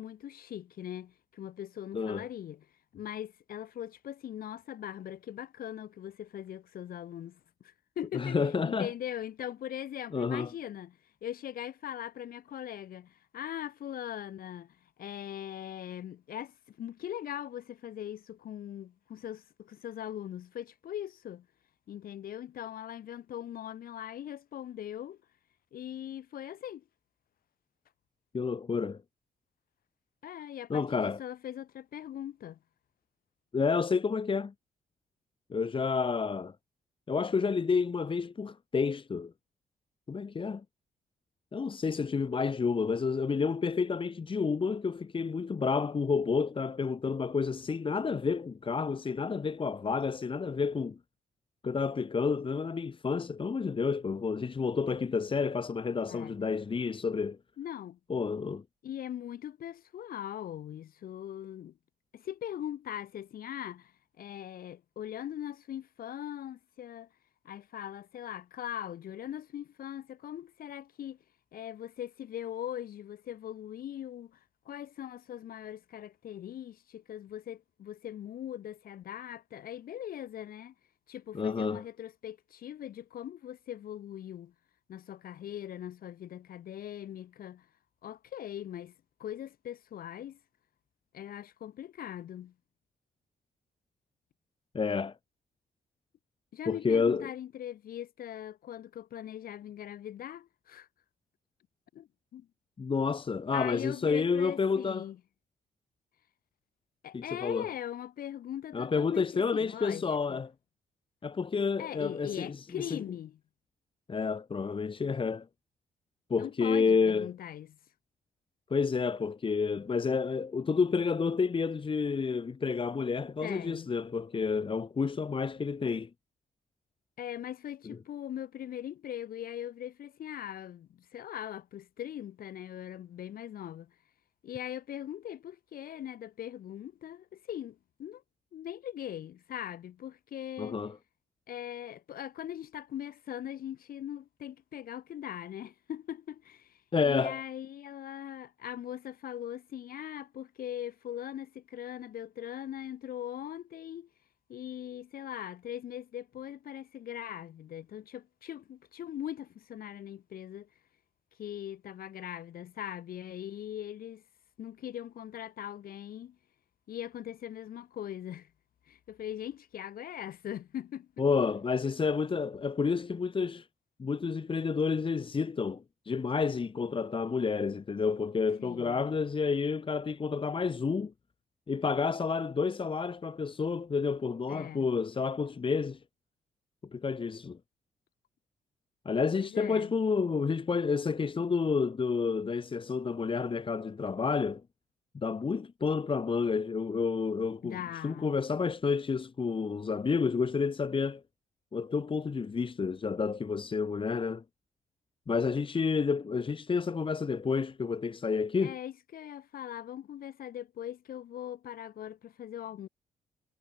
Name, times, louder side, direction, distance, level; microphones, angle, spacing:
voice 1, 0.0-2.7 2.9-21.5 21.9-25.2 25.7-26.8 30.2-32.6 56.1-56.3 57.6-58.0 58.8-61.7 62.1-63.9 64.2-67.1 67.4-71.2 71.5-74.4 74.7-80.7 81.1-84.5 84.9-87.6 88.0-88.9 89.2-90.4 91.1-92.5 96.5-100.9 101.9-102.5 103.5-105.2 107.0-110.4 111.8-113.4 116.3-117.8 123.4-123.9 127.2-133.9 134.4-138.2 138.5-140.8 141.5-154.1 154.5-160.7 161.4-164.2 164.6-166.4 166.9-168.5 168.9-171.2 178.6-179.0 184.5-184.9 189.3-189.9 197.6-198.4 208.6-212.9, left 11 dB, 75° left, 2.6 m, -41 dB
voice 2, 1.9-2.2 8.1-8.9 10.1-10.5 28.3-29.0 30.7-31.2 33.5-34.5 35.5-36.5 37.1-39.3 40.1-40.6 41.5-51.0 51.6-57.4 58.1-58.6 81.3-81.8 94.7-95.1 96.7-97.3 102.8-105.1 107.1-107.7 108.7-110.5 111.2-113.0 114.1-115.5 116.3-117.3 118.7-126.1 127.9-128.0 140.6-141.0 146.9-147.4 171.2-173.7 174.0-181.1 181.7-186.0 186.9-187.6 189.1-194.6 195.1-197.8 198.0-201.2 201.7-204.4 205.3-208.8, left 5 dB, 35° left, 2.3 m, -30 dB
cardioid pair, 110°, 15 cm